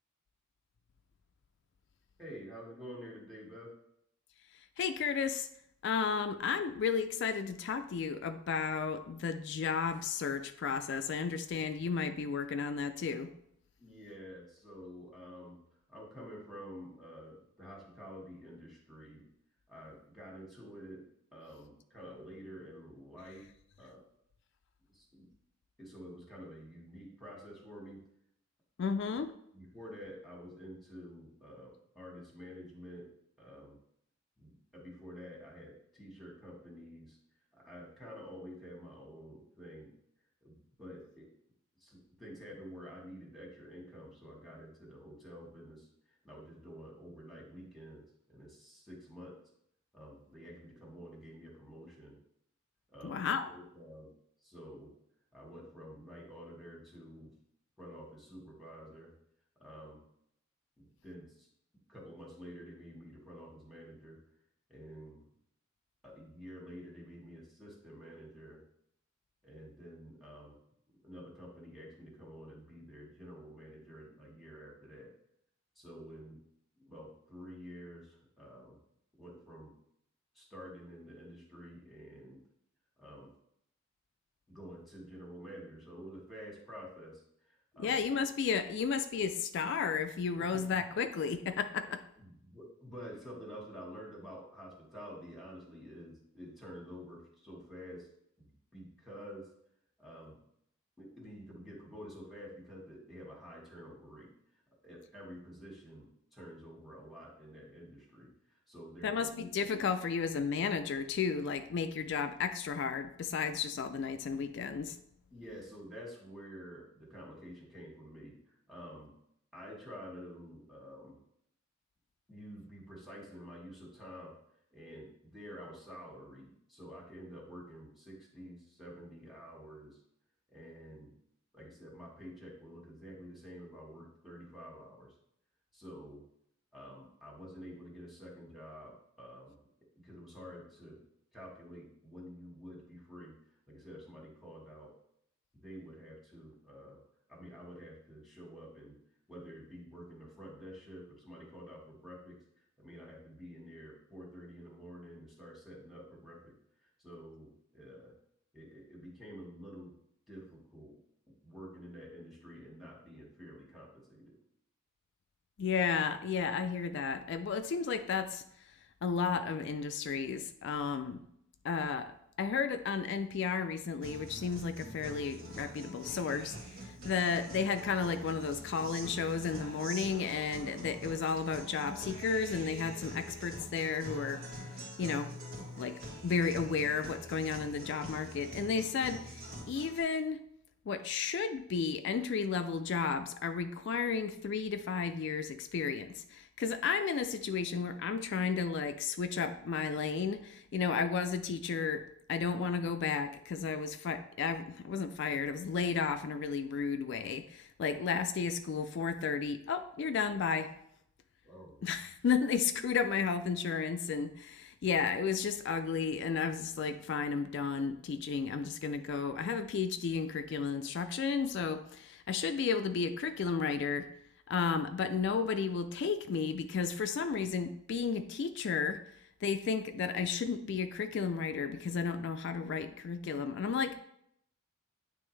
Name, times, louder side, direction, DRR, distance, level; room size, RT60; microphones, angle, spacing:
voice 1, 2.2-3.7 13.8-15.6 15.9-19.3 19.7-21.0 21.3-23.4 23.8-24.0 24.9-25.3 25.8-28.0 29.1-29.2 29.5-33.1 33.4-33.8 34.4-37.2 37.5-39.9 40.4-41.3 41.8-49.4 49.9-52.2 52.9-54.1 54.4-54.9 55.3-57.3 57.8-59.1 59.6-60.0 60.8-61.5 61.9-64.2 64.7-65.2 66.0-68.6 69.4-70.6 71.0-75.1 75.7-76.4 76.9-78.8 79.2-79.7 80.3-82.4 83.0-83.3 84.5-88.0 90.3-90.7 92.2-98.1 98.4-99.5 100.0-100.4 101.0-104.3 104.8-109.5 115.3-119.1 119.5-121.2 122.3-124.3 124.7-130.0 130.5-131.1 131.5-135.1 135.7-136.2 136.7-139.6 139.9-141.0 141.3-143.4 143.7-144.9 145.5-147.0 147.3-149.0 149.3-152.4 152.8-156.5 156.8-158.1 158.5-159.9 160.3-161.0 161.3-164.3 211.4-211.8, equal, ahead, -2 dB, 1.5 m, -50 dB
voice 2, 4.8-5.5 5.8-13.3 28.8-29.3 53.0-53.5 87.8-92.0 109.0-115.0 165.6-168.4 169.0-171.2 171.6-184.4 185.0-185.3 185.8-190.4 190.9-202.0 202.3-210.7 211.8-224.1 224.5-229.0 229.4-234.0, left 6 dB, 55° left, 10 dB, 0.3 m, -33 dB
Guitar, 174.0-190.0, equal, 70° right, 1.7 m, -45 dB
9.0 x 3.4 x 3.2 m, 0.73 s
head